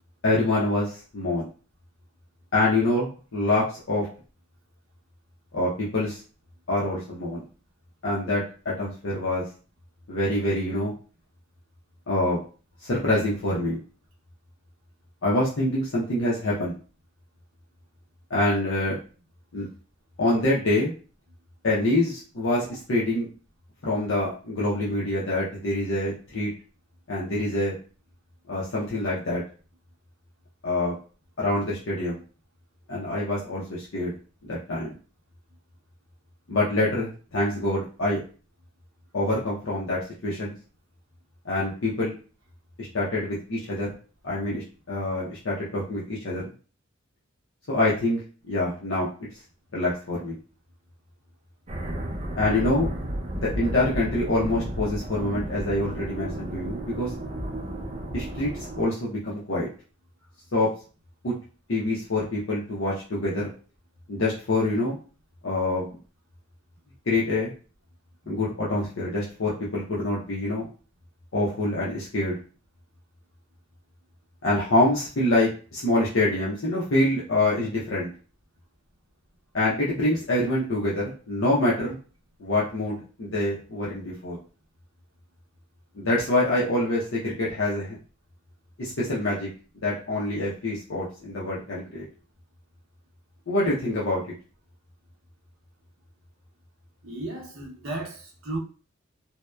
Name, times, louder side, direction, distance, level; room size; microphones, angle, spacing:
voice 1, 0.2-1.5 2.5-4.1 5.5-6.2 6.7-7.4 8.0-9.4 10.1-10.9 12.1-12.4 12.8-13.8 15.2-16.8 18.3-19.0 19.5-19.7 20.2-20.9 21.6-23.3 23.8-26.5 27.1-27.7 28.5-29.4 30.6-30.9 31.4-32.2 32.9-34.1 34.4-35.0 36.5-38.2 39.1-40.5 41.4-42.1 42.9-43.9 44.2-46.5 47.7-48.2 48.5-49.1 49.7-50.4 52.4-52.9 53.4-57.1 58.1-59.7 60.5-60.7 61.2-61.3 61.7-63.5 64.1-65.0 65.4-66.0 67.1-67.5 68.3-70.7 71.3-72.4 74.4-78.1 79.5-82.0 82.4-84.4 85.9-88.0 88.8-89.5 89.7-92.0 93.5-94.2, left 2 dB, 70° left, 0.6 m, -25 dB
sound 1, 51.7-58.9, right 1 dB, 30° right, 0.4 m, -33 dB
voice 2, 97.0-98.6, right 2 dB, 85° right, 0.7 m, -34 dB
2.7 x 2.0 x 2.2 m
head